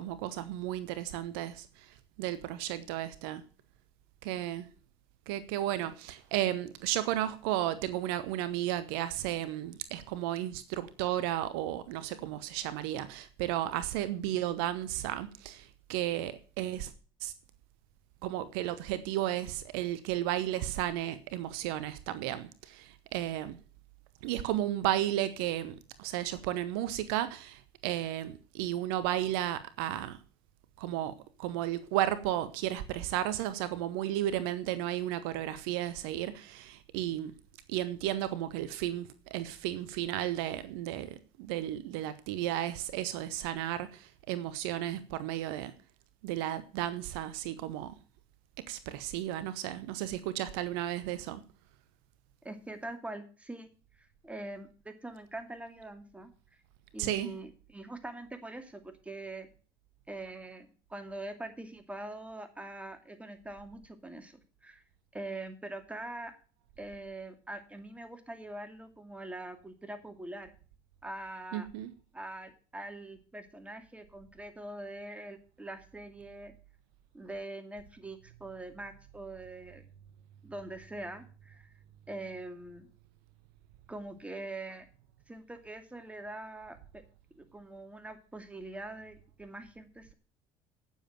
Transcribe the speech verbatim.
como cosas muy interesantes del proyecto este. Que, que, que bueno. Eh, yo conozco, tengo una, una amiga que hace, es como instructora o no sé cómo se llamaría, pero hace biodanza, que es como que el objetivo es el que el baile sane emociones también. Eh, y es como un baile que, o sea, ellos ponen música eh, y uno baila a, como, como el cuerpo quiere expresarse, o sea, como muy libremente, no hay una coreografía de seguir. Y, y entiendo como que el fin, el fin final de, de, de, de la actividad es eso, de sanar emociones por medio de, de la danza así como expresiva, no sé, no sé si escuchaste alguna vez de eso. Es que tal cual, sí. Eh, de hecho me encanta la biodanza y, sí. y justamente por eso, porque eh, cuando he participado a, he conectado mucho con eso. Eh, pero acá eh, a, a mí me gusta llevarlo como a la cultura popular, a, uh-huh. a, al personaje concreto de la serie de Netflix o de Max o de donde sea. Eh, como que siento que eso le da como una posibilidad de que más gente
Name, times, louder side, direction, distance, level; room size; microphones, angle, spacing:
voice 1, 0.0-3.4 4.2-4.7 5.3-16.9 17.2-17.3 18.2-23.6 24.2-30.2 30.8-37.3 37.7-45.7 46.2-47.9 48.7-51.4 57.0-57.3 71.5-71.9, right 13 dB, 75° right, 0.9 m, -33 dB
voice 2, 52.4-53.7 54.0-56.3 56.9-59.5 60.1-64.8 65.1-66.3 66.8-70.5 71.0-71.7 72.1-76.5 77.1-79.8 80.4-81.8 82.1-82.9 83.9-84.9 85.3-87.0 87.3-90.1, right 2 dB, 10° right, 2.4 m, -43 dB
9.1 x 7.3 x 9.0 m
hypercardioid pair, 75°, 13 cm